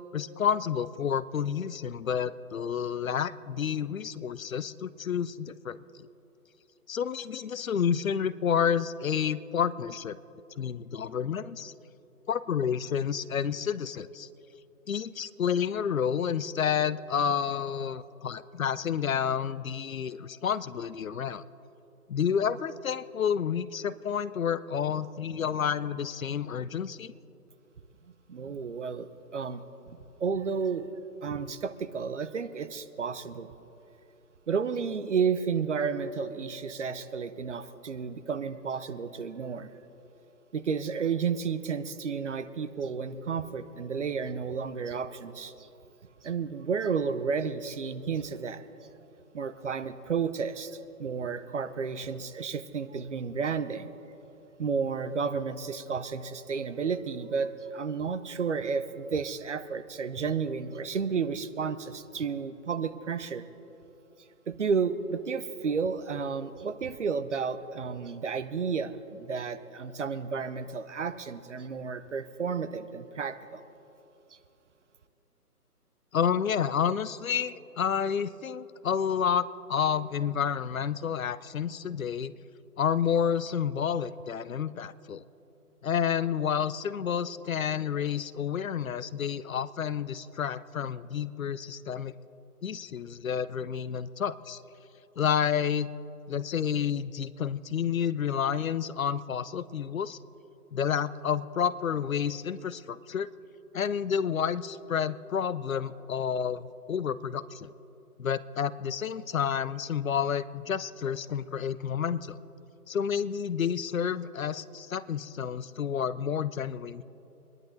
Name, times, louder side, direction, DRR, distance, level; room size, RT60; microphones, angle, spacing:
voice 1, 0.1-6.1 6.9-10.2 10.6-11.7 12.3-14.3 14.9-21.4 22.1-27.1 76.1-82.3 82.8-85.2 85.8-92.1 92.6-94.6 95.2-95.9 96.3-100.2 100.7-103.3 103.7-107.7 108.2-112.4 112.9-117.0, left 8 dB, 60° left, 16 dB, 0.6 m, -30 dB
voice 2, 28.3-29.1 29.3-29.6 30.2-30.9 31.2-33.5 34.5-39.7 40.5-45.7 46.2-48.6 49.3-53.9 54.6-63.4 64.5-73.6, right 5 dB, 50° right, 12 dB, 0.8 m, -32 dB
24.5 x 11.0 x 3.9 m, 2.9 s
hypercardioid pair, 160°, 46 cm